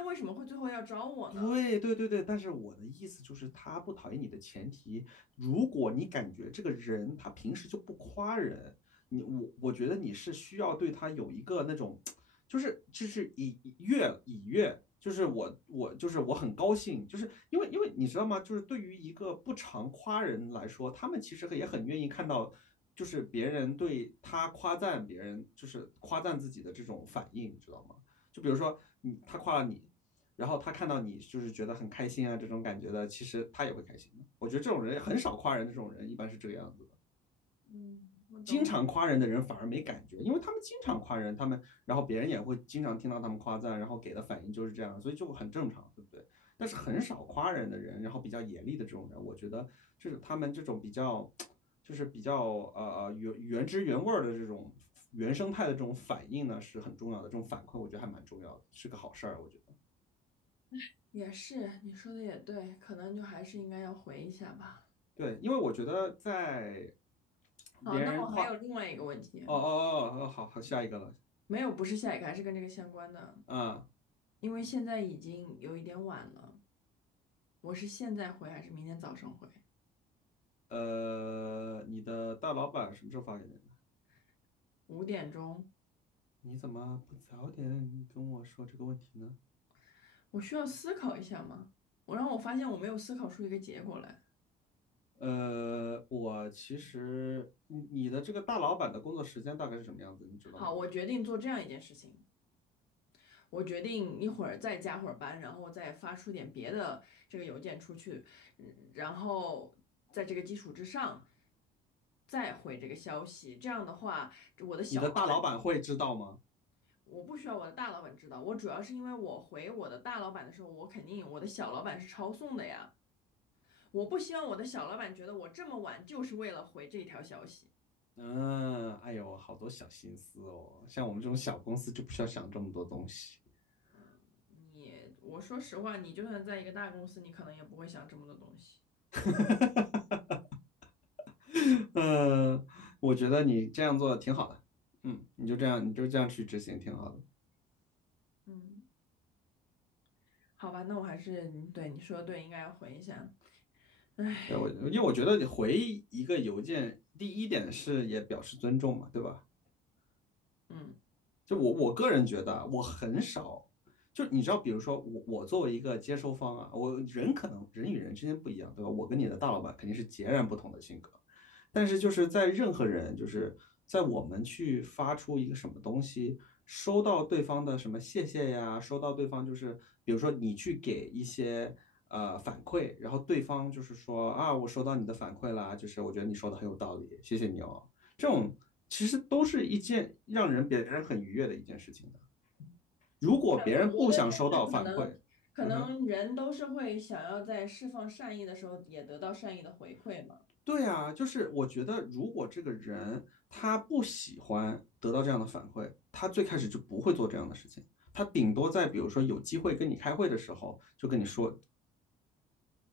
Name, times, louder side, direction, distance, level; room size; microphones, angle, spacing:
voice 1, 0.0-1.5 37.7-38.7 60.7-64.8 67.8-69.6 71.5-73.4 74.4-76.5 77.6-79.5 84.9-85.7 89.8-91.7 92.1-94.2 100.4-102.2 103.2-109.7 110.1-111.2 112.3-115.4 117.1-122.9 123.7-127.6 133.9-134.1 134.5-138.8 148.5-148.8 150.6-154.7 160.7-161.0 193.6-195.1 195.5-200.4, left 6 dB, 85° left, 0.6 m, -40 dB
voice 2, 1.3-8.7 9.1-12.0 12.5-14.7 15.0-22.6 23.0-27.8 28.3-28.7 29.0-29.8 30.4-36.8 38.5-45.8 46.1-46.2 46.6-49.6 50.0-51.3 51.9-54.7 55.1-59.5 65.2-66.9 67.8-68.5 69.5-71.1 73.5-73.8 80.7-83.5 86.4-89.3 95.2-100.6 114.9-116.4 128.2-133.4 139.1-140.4 141.4-144.6 145.0-147.2 154.5-159.4 161.5-163.6 164.1-171.0 171.4-173.5 173.9-181.7 182.1-187.7 188.2-188.5 188.9-191.9 192.6-192.7 193.2-195.1 195.6-195.9 200.7-203.2 203.5-207.6 208.1-211.6, left 4 dB, 45° left, 0.8 m, -34 dB
2.6 x 2.4 x 2.4 m
cardioid pair, 110°, 17 cm